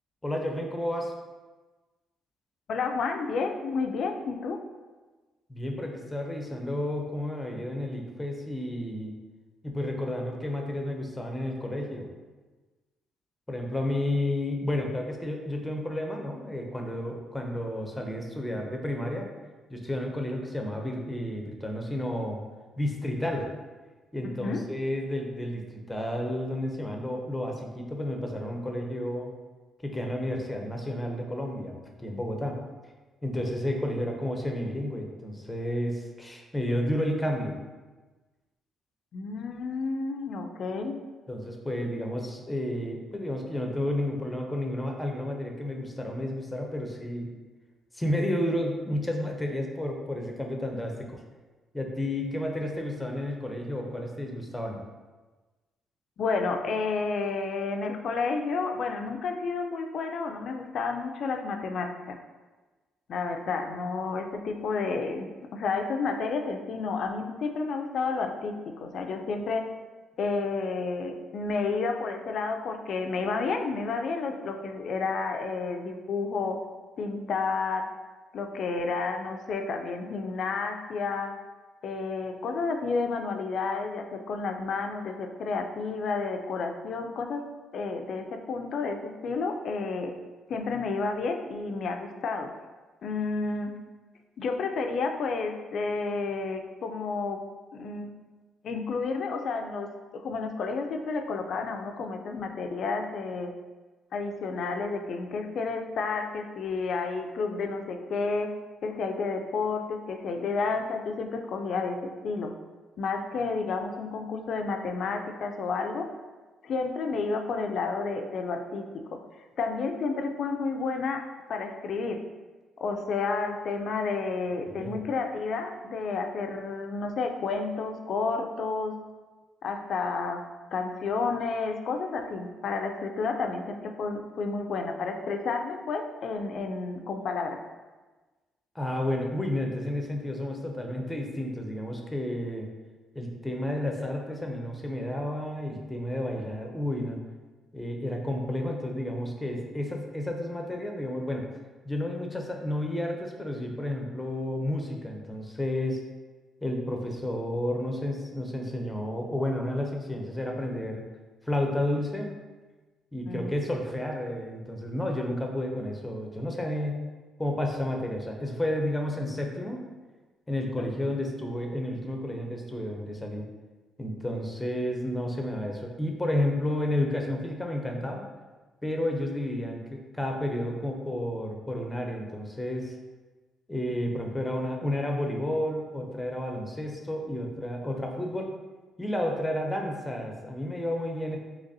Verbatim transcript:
Hola, Jorlen, ¿cómo vas? Hola Juan, bien, muy bien. ¿Y tú? Bien, por aquí estaba revisando cómo me había ido en el ICFES y, y pues recordando qué materias me gustaban en el colegio. Por ejemplo, a mí, bueno, claro que es que yo, yo tuve un problema, ¿no? Eh, cuando, cuando salí de estudiar de primaria, yo estudiaba en un colegio que se llamaba vir- eh, virtual, no, sino distrital. Y Ujú. entonces del, del distrital, donde se llama lo, lo basiquito, pues me pasaron a un colegio que queda en la Universidad Nacional de Colombia, aquí en Bogotá. Entonces ese colegio era como semilingüe, entonces me dio duro el cambio. Mm, ok. Entonces, pues digamos, eh, pues digamos que yo no tuve ningún problema con ninguna, ma- alguna materia que me gustara o me disgustara, pero sí, sí me dio duro muchas materias por, por ese cambio tan drástico. ¿Y a ti qué materias te gustaban en el colegio o cuáles te disgustaban? Bueno, eh, en el colegio, bueno, nunca he sido muy buena o no me gustaban mucho las matemáticas, la verdad, no ese tipo de, o sea, esas materias en sí no, a mí siempre me ha gustado lo artístico, o sea, yo siempre eh, me iba por ese lado porque me iba bien, me iba bien lo, lo que era eh, dibujo, pintar, lo que era, no sé, también gimnasia, eh, cosas así de manualidades, de hacer con las manos, de ser creativa, de decoración, cosas eh, de ese punto, de ese estilo, eh, siempre me iba bien y me ha gustado. Mm, yo prefería pues eh, como mm, incluirme, o sea, en los, como en los colegios siempre le colocaban a uno como esas materias eh, adicionales de que en qué quiere estar, que si hay club de no sé qué, que si hay de deportes, que si hay de danzas, yo siempre escogía de ese estilo, más que digamos un concurso de matemáticas o algo, siempre me iba por el lado de, de lo artístico. También siempre fue muy buena para escribir. O sea, el tema de, de muy Ok. creativa, de hacer, no sé, cuentos cortos, hasta canciones, cosas así. Para la escritura también siempre fue, fui muy buena, para expresarme pues en, en, con palabras. Ah, bueno, uy, mira, entonces en ese sentido somos totalmente distintos. Digamos que el tema de las artes a mí no se me daba, el tema de bailar, uy, no, eh, era complejo. Entonces, digamos que es, esas, esas dos materias, digamos, bueno, yo no vi muchas, a- no vi artes, pero sí, por ejemplo, música. Entonces, el profesor nos, ens- nos enseñó, o bueno, una de las exigencias era aprender flauta dulce y creo que Mm. solfear. eh, Entonces, no, yo nunca pude con eso. Yo no sé cómo pasé esa materia. O sea, eso fue, digamos, en séptimo, en el colegio donde estuve, en el último colegio donde estuve, donde salí. Entonces, no se me da eso. Y, por ejemplo, en educación física me encantaba, pero ellos dividían que- cada periodo como por, por un área. Entonces, eh, por ejemplo, era una, una era voleibol, otra era baloncesto y otra, otra fútbol. Y la otra era danzas. A mí me iba muy bien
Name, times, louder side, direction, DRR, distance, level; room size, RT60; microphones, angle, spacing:
voice 1, 0.2-1.1 5.5-9.1 9.6-12.1 13.5-19.3 19.7-22.4 22.8-23.5 24.1-29.3 29.8-32.6 33.2-37.6 41.3-47.3 47.9-51.2 51.7-54.8 124.7-125.0 138.7-142.7 143.1-147.2 147.7-151.4 151.8-156.0 156.6-161.0 161.5-162.3 163.1-167.0 167.4-169.8 170.5-173.4 174.0-178.2 178.8-183.0 183.7-188.5 189.0-191.4, left 1 dB, 10° left, 2 dB, 0.6 m, -31 dB
voice 2, 2.7-4.6 24.4-24.6 39.1-41.0 56.2-62.2 63.1-69.7 70.2-76.6 77.0-77.9 78.3-81.4 81.8-87.4 87.7-90.1 90.5-92.5 93.0-93.7 94.4-97.4 97.7-98.1 98.6-103.5 104.1-108.5 108.8-112.5 113.0-116.1 116.6-119.2 119.6-121.2 121.5-122.2 122.8-129.0 129.6-137.6 163.3-163.5 170.8-170.9, left 4 dB, 65° left, 5 dB, 0.4 m, -31 dB
3.9 x 2.9 x 2.7 m, 1.3 s
cardioid pair, 90°, 0 cm